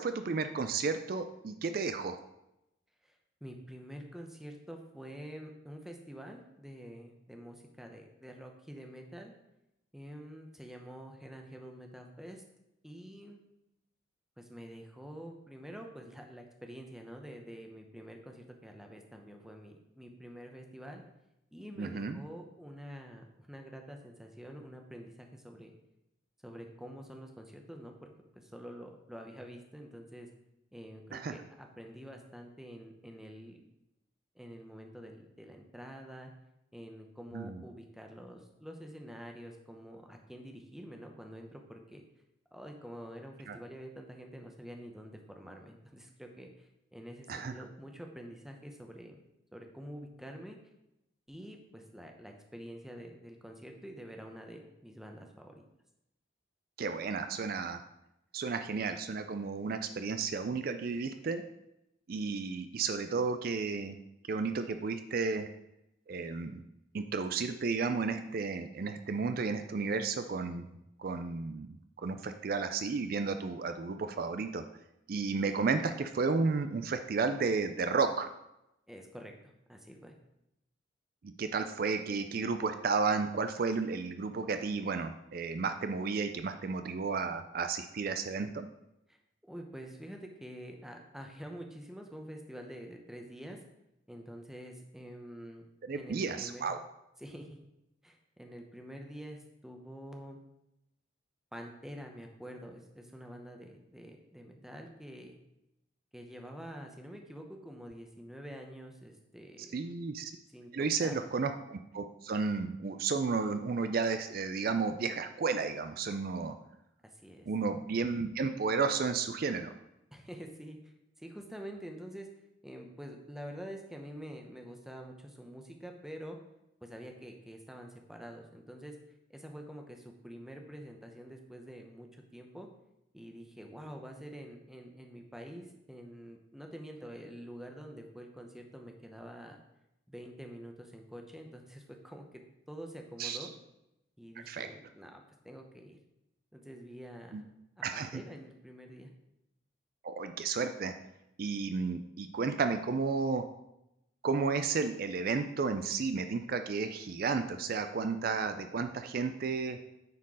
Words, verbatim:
Fue tu primer concierto y qué te dejó? Mi primer concierto fue un festival de de música de de rock y de metal, em, se llamó Hell and Heaven Metal Fest y, pues, me dejó primero, pues, la la experiencia, ¿no? De de mi primer concierto, que a la vez también fue mi mi primer festival, y me Ujú. dejó una una grata sensación, un aprendizaje sobre sobre cómo son los conciertos, ¿no? Porque, pues, solo lo lo había visto, entonces, eh, creo que aprendí bastante en en el en el momento del de la entrada, en cómo Mm, ubicar los los escenarios, cómo a quién dirigirme, ¿no? Cuando entro, porque, ay, como era un claro. festival y había tanta gente, no sabía ni dónde formarme. Entonces, creo que en ese sentido, mucho aprendizaje sobre sobre cómo ubicarme y, pues, la la experiencia de del concierto y de ver a una de mis bandas favoritas. Qué buena, suena, suena genial, suena como una experiencia única que viviste y, y sobre todo qué, qué bonito que pudiste em, introducirte, digamos, en este, en este mundo y en este universo con, con, con un festival así y viendo a tu, a tu grupo favorito. Y me comentas que fue un, un festival de, de rock. Es correcto, así fue. ¿Y qué tal fue? ¿Qué, qué grupo estaban? ¿Cuál fue el, el grupo que a ti, bueno, eh, más te movía y que más te motivó a, a asistir a ese evento? Uy, pues fíjate que ha había muchísimos, fue un festival de de tres días, entonces, em, Tres en el días, primer wow. sí, en el primer día estuvo Pantera, me acuerdo, es es una banda de de de metal que que llevaba, si no me equivoco, como diecinueve años, este, Sí, sí, sin lo hice, los tocar. conozco un poco. Son, u- son unos uno ya, de, eh, digamos, vieja escuela, digamos. Son uno, Así es. uno bien, bien poderoso en su género. Sí, sí, justamente. Entonces, em, pues, la verdad es que a mí me me gustaba mucho su música, pero, pues, sabía que que estaban separados. Entonces, esa fue como que su primer presentación después de mucho tiempo, y dije: "Guau, va a ser en en en mi país". En no te miento, el lugar donde fue el concierto me quedaba veinte minutos en coche, entonces fue como que todo se acomodó, y dije: Perfecto. "No, pues tengo que ir". Entonces vi a a Pantera en el primer día. ¡Ay, qué suerte! Y, mm, y cuéntame, ¿cómo, cómo es el, el evento en sí? Me tinca que es gigante, o sea, ¿cuánta, de cuánta gente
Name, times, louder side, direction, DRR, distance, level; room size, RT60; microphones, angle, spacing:
voice 1, 0.0-2.2 21.8-22.2 31.1-31.3 37.3-37.6 43.5-43.6 47.3-47.5 56.8-57.8 58.3-61.4 62.1-64.0 64.3-65.5 66.1-66.6 66.9-70.7 71.0-71.7 72.0-74.6 75.1-78.3 81.2-88.7 95.8-96.8 109.6-110.3 110.7-116.6 117.5-119.7 143.2-143.5 144.5-144.7 147.3-147.4 147.8-148.2 150.0-150.9 151.4-153.4 154.2-159.8, right 4 dB, 50° right, 9 dB, 0.4 m, -32 dB
voice 2, 3.0-9.3 9.9-12.4 12.8-13.4 14.4-21.0 21.5-25.7 26.4-30.3 30.7-33.6 34.3-36.3 36.7-42.0 42.5-49.2 49.5-50.6 51.3-55.7 78.9-80.1 89.1-89.2 89.5-93.6 94.1-95.6 95.9-96.7 97.2-97.6 98.0-100.4 101.5-105.4 106.1-109.8 110.5-111.2 117.0-117.5 120.1-122.3 122.6-126.4 126.8-129.0 129.3-132.7 133.1-139.6 140.1-142.3 142.7-143.5 144.2-146.0 146.5-147.4 147.9-149.1, equal, ahead, 2 dB, 0.9 m, -47 dB
9.4 x 4.4 x 4.8 m, 0.87 s
head